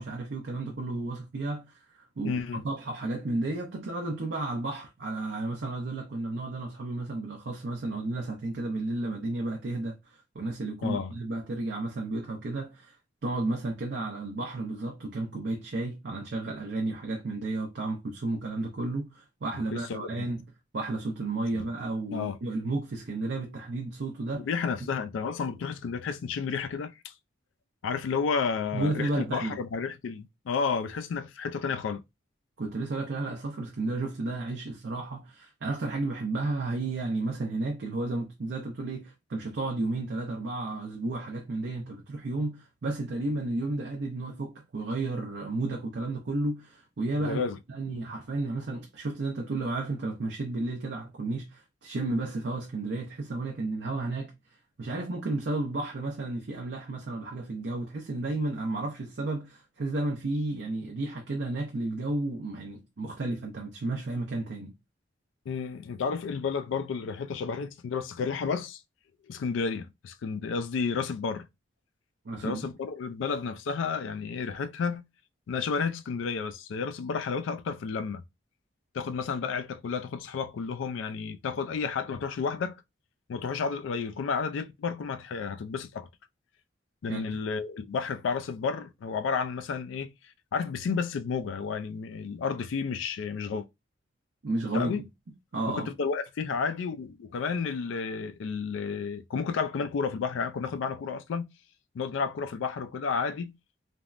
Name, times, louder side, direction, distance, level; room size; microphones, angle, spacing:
voice 1, 0.0-12.9 13.2-20.4 20.7-24.5 28.7-29.6 32.6-47.4 47.7-54.3 54.8-64.7 72.2-72.6 87.1-87.2 94.4-94.9 95.5-95.9, right 2 dB, 60° right, 0.5 m, -32 dB
voice 2, 2.2-2.6 10.8-11.1 19.7-20.3 21.5-21.7 22.1-22.4 24.3-27.1 27.8-32.0 47.2-47.6 47.9-48.1 65.5-68.8 69.3-71.5 72.4-75.0 75.5-78.2 78.9-82.8 83.3-86.1 87.0-90.1 90.5-93.7 94.7-95.0 95.7-101.5 101.9-103.5, left 5 dB, 80° left, 0.3 m, -31 dB
3.4 x 2.0 x 2.4 m
head